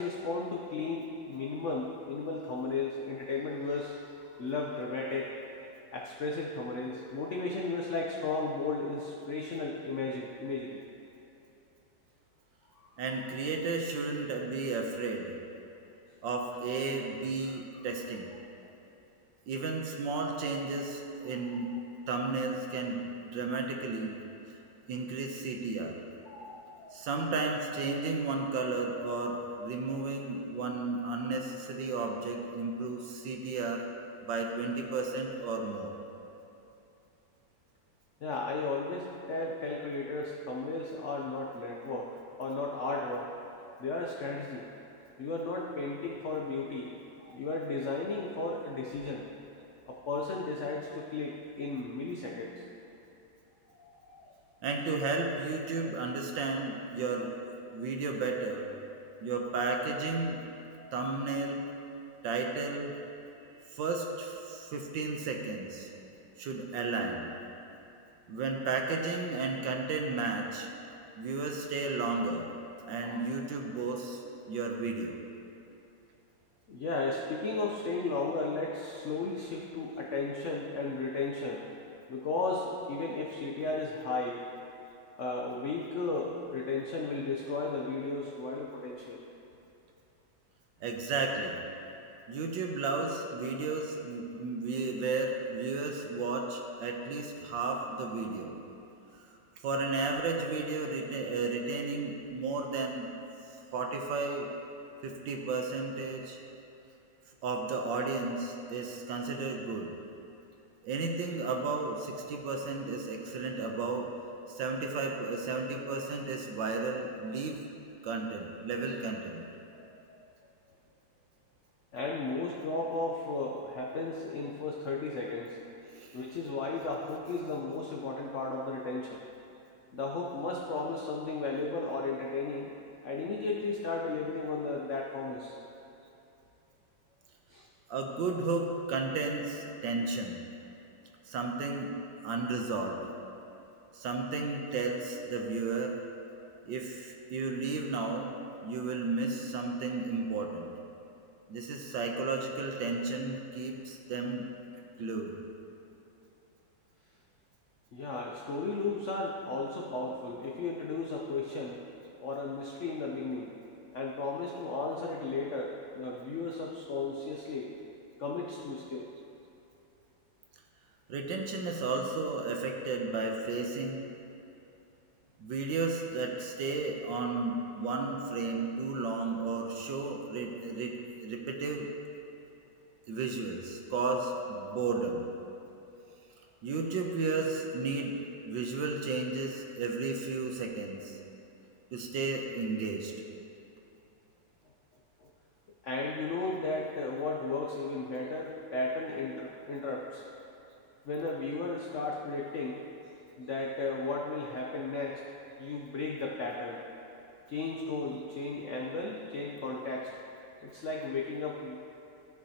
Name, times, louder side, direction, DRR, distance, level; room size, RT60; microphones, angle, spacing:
voice 1, 0.0-5.3 5.9-10.8 12.8-13.0 17.4-17.9 21.5-21.6 26.3-27.0 38.2-42.1 42.4-43.3 43.8-44.7 45.2-46.9 47.2-49.3 49.9-52.6 53.8-54.3 60.7-60.9 63.4-63.8 73.0-73.2 76.7-81.7 82.1-84.4 85.2-89.2 119.9-120.2 121.9-125.6 126.1-129.2 129.9-132.7 133.0-135.5 137.5-137.7 157.9-161.8 162.2-163.5 163.9-167.7 168.2-169.1 195.2-195.3 195.8-200.2 201.0-202.8 203.4-205.2 205.6-206.8 207.5-210.1 210.6-211.8, left 3 dB, 80° left, -1 dB, 0.6 m, -35 dB
voice 2, 13.0-15.3 16.2-18.3 19.5-21.7 22.1-24.2 24.9-26.0 26.9-33.8 34.2-35.9 54.6-57.3 57.7-58.7 59.2-60.4 60.9-61.6 62.2-62.9 63.7-65.9 66.4-67.3 68.3-70.7 71.2-72.5 72.9-74.2 74.5-75.2 90.8-91.6 92.3-98.5 99.6-103.1 103.7-104.5 105.0-106.4 107.4-109.9 110.8-114.1 114.5-117.6 118.0-119.4 125.9-126.2 137.9-140.4 141.3-141.9 142.2-143.0 143.9-145.9 146.7-148.3 148.6-150.7 151.5-154.5 155.0-155.4 171.1-174.0 175.4-181.9 183.1-185.3 186.6-188.1 188.5-191.2 191.9-193.1, right 3 dB, 75° right, 2 dB, 1.4 m, -33 dB
13.0 x 6.2 x 2.8 m, 2.8 s
omnidirectional pair, 2.1 m